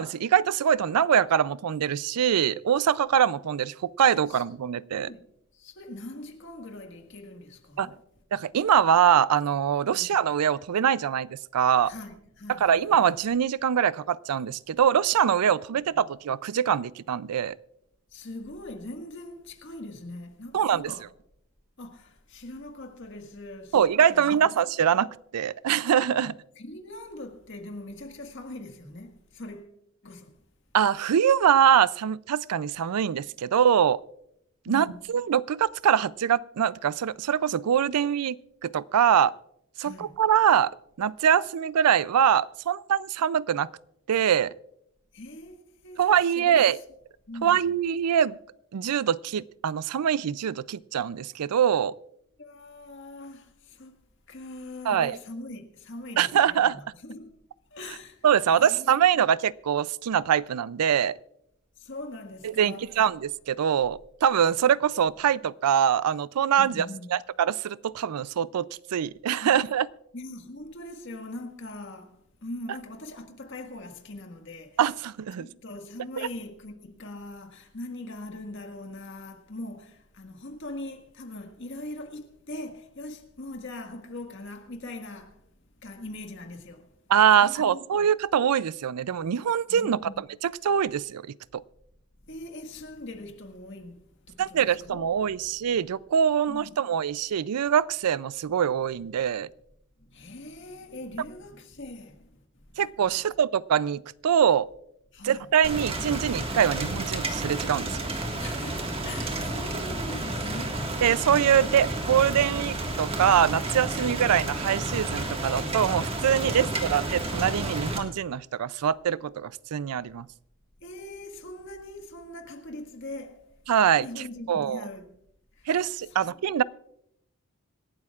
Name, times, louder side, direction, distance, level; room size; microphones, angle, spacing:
voice 1, 0.0-5.1 7.8-7.9 8.3-11.9 12.5-17.6 20.5-20.9 23.7-26.3 30.7-34.0 34.7-38.4 38.6-39.3 39.8-43.7 44.1-44.5 46.0-46.8 47.4-48.4 48.7-51.9 54.9-55.2 56.2-56.8 58.2-61.2 62.4-66.9 67.1-69.9 74.8-75.5 76.2-76.3 87.1-90.0 90.4-91.3 91.5-91.6 94.4-99.5 102.8-104.7 105.2-108.1 111.0-120.3 123.7-124.1 124.5-124.8 125.7-126.6, right 8 dB, 90° right, 0.4 m, -23 dB
voice 2, 4.9-5.3 5.5-8.0 9.9-10.1 11.9-12.8 15.7-15.9 18.1-21.1 21.8-23.8 24.1-24.5 26.0-26.1 26.5-29.7 30.0-30.4 34.7-35.0 39.8-40.1 45.1-46.0 46.3-46.7 47.3-47.6 52.4-54.0 54.3-57.4 57.7-58.2 58.5-59.2 61.8-63.1 66.6-67.1 69.4-69.6 70.1-74.8 75.4-85.4 85.8-86.9 87.4-87.9 89.7-90.2 92.2-95.1 95.3-95.4 96.5-96.8 100.0-102.8 103.1-103.3 105.1-105.5 108.4-111.0 116.6-116.8 120.8-123.5 124.0-125.1 125.6-125.7 126.1-126.3, left 2 dB, 55° left, 1.7 m, -41 dB
Rain, 105.6-118.0, right 2 dB, 25° right, 1.7 m, -31 dB
26.5 x 12.0 x 2.4 m
head